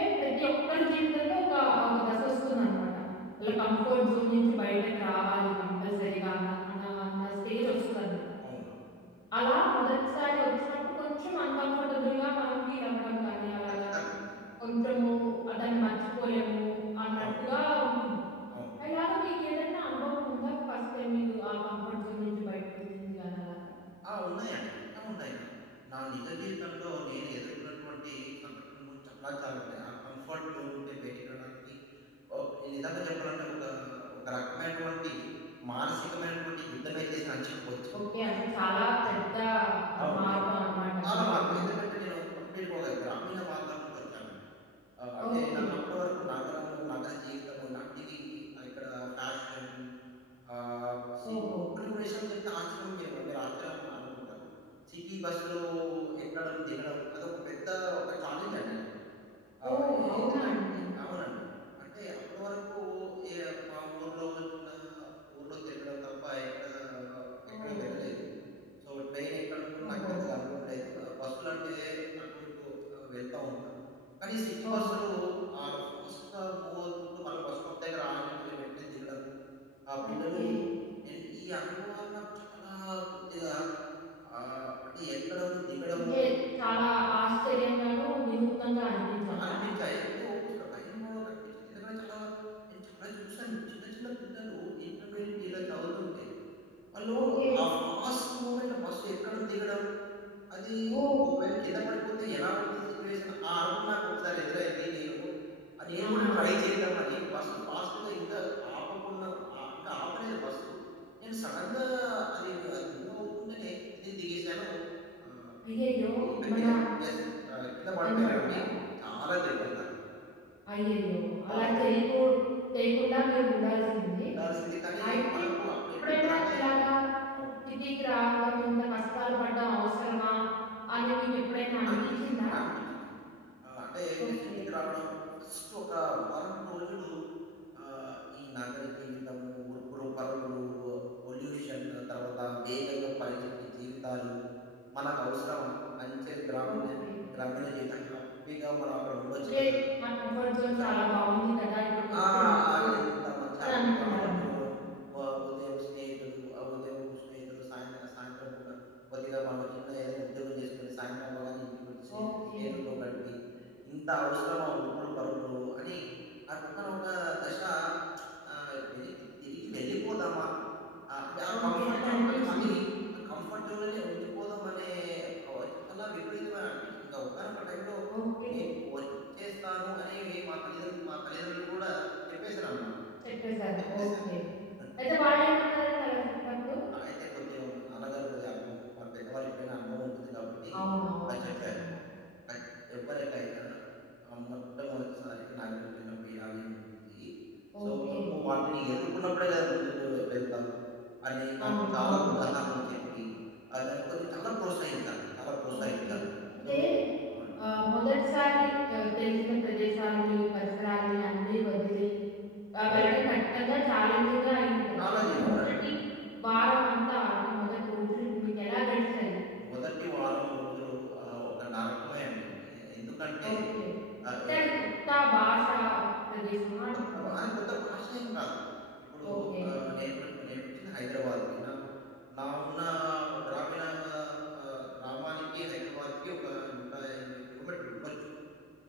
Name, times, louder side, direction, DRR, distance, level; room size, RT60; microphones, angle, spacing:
voice 1, 0.0-3.0 3.4-8.2 9.3-13.9 14.6-18.2 18.8-23.6 37.9-41.2 41.5-41.6 45.2-45.7 51.2-51.6 59.6-60.9 67.5-67.9 69.8-70.2 74.6-75.0 80.0-80.6 86.1-86.3 86.6-89.6 95.1-95.7 97.1-97.6 100.9-101.2 106.0-106.4 115.6-116.9 118.0-118.6 120.7-122.4 122.7-124.3 125.0-125.5 126.0-127.0 127.6-130.5 130.9-132.6 134.2-134.6 146.6-147.1 149.5-149.7 150.0-152.9 153.6-154.5 162.1-162.7 171.5-172.7 178.1-178.6 183.2-184.4 185.0-186.8 190.7-191.3 191.7-191.8 197.7-198.3 201.6-202.3 205.7-206.1 206.7-207.0 207.6-212.2 212.7-216.0 216.4-219.4 223.4-223.9 224.5-227.5 229.2-229.7, equal, 20° left, -6 dB, 6.3 m, -31 dB
voice 2, 8.4-8.8 13.9-14.4 17.2-17.4 18.5-18.7 24.0-25.5 25.9-31.7 32.3-35.2 35.6-37.8 38.2-38.4 40.0-40.2 41.0-44.3 45.0-49.9 50.4-54.4 54.9-58.8 59.6-61.4 61.8-67.3 67.6-68.1 68.9-73.7 74.2-79.3 79.9-80.6 81.0-83.7 84.2-86.3 89.3-92.3 92.7-96.3 96.9-99.9 100.5-105.3 105.8-110.8 111.2-114.8 115.2-115.5 116.1-117.2 117.5-118.6 119.0-119.9 121.5-121.9 124.2-126.6 127.3-127.6 131.8-133.1 133.6-137.2 137.7-144.4 144.9-146.9 147.3-149.8 150.8-150.9 152.1-154.7 155.1-158.7 159.1-163.4 163.8-166.1 166.5-168.1 168.4-169.1 169.4-170.5 171.1-172.8 173.2-178.0 178.5-179.0 179.4-182.9 183.8-184.2 186.9-190.8 191.3-191.8 192.5-192.6 192.9-193.8 194.2-197.3 197.8-200.8 201.2-203.3 203.7-206.2 206.6-206.9 207.3-207.5 212.9-213.0 215.0-215.8 219.6-223.7 224.2-224.6 227.1-228.6 229.1-231.9 232.3-238.1, equal, 20° right, -4 dB, 6.3 m, -37 dB
19.5 x 15.0 x 9.8 m, 2.3 s
head